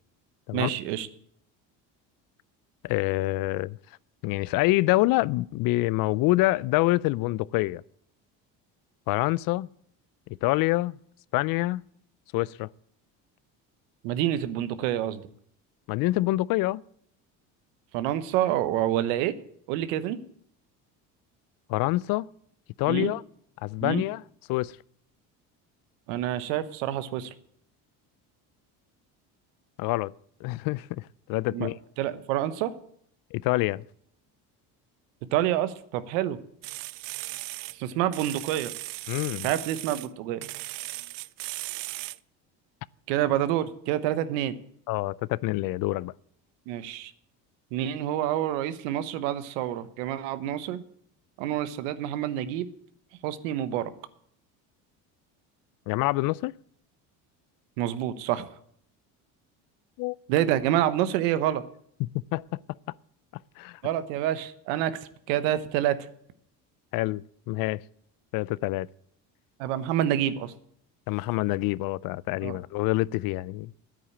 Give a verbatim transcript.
تمام. ماشي قشطة. آه يعني في أي دولة ب- موجودة دولة البندقية؟ فرنسا، إيطاليا، إسبانيا، سويسرا. مدينة البندقية قصدك؟ مدينة البندقية آه. فرنسا و- ولا ايه؟ قول لي كده تاني. فرنسا، إيطاليا، امم امم أسبانيا، سويسرا. انا شايف صراحة سويسرا. غلط. تلاتة اتنين. ما... تلا... فرنسا. إيطاليا. ايطاليا اصلا؟ طب حلو. بس اسمها بندقية. مش مم. عارف ليه اسمها بندقية. كده يبقى ده دور، كده تلاتة اتنين. اه تلاتة اتنين ليا، دورك بقى. ماشي. مين هو أول رئيس لمصر بعد الثورة؟ جمال عبد الناصر، أنور السادات، محمد نجيب، حسني مبارك. جمال عبد الناصر. مظبوط صح. ده إيه ده جمال عبد الناصر؟ إيه غلط؟ غلط يا باشا، أنا أكسب كده تلاتة تلاتة. حلو ماشي. تلاتة تلاتة. هيبقى محمد نجيب أصلا. كان محمد نجيب اه تق- تقريبا اه. غلطت فيها يعني.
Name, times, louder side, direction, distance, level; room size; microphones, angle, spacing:
voice 1, 0.5-1.1 14.0-15.2 17.9-19.3 19.7-20.2 22.9-23.1 23.8-24.0 26.1-27.3 31.5-31.7 32.0-32.7 35.3-36.4 37.7-38.7 39.4-40.4 43.1-44.6 46.7-47.1 47.7-50.8 51.4-52.7 53.2-53.9 57.8-58.4 60.3-61.6 63.8-66.0 69.6-70.5 72.4-72.6, right 12 dB, 85° right, 1.1 m, -27 dB
voice 2, 2.8-3.8 4.2-7.8 9.1-9.7 10.4-11.0 11.3-11.8 12.3-12.7 15.9-16.8 21.7-22.3 22.8-23.2 23.6-24.2 24.5-24.7 29.8-30.1 30.4-31.8 33.3-33.8 39.1-39.5 44.9-46.1 55.9-56.5 60.0-60.2 62.0-62.6 63.6-63.8 66.9-67.8 68.3-68.9 71.1-73.7, left 19 dB, 65° left, 0.5 m, -26 dB
sound 1, 36.6-37.8 38.1-40.1 40.4-42.2, right 20 dB, 65° right, 0.5 m, -37 dB
10.0 x 9.1 x 8.4 m
supercardioid pair, 100°, 37 cm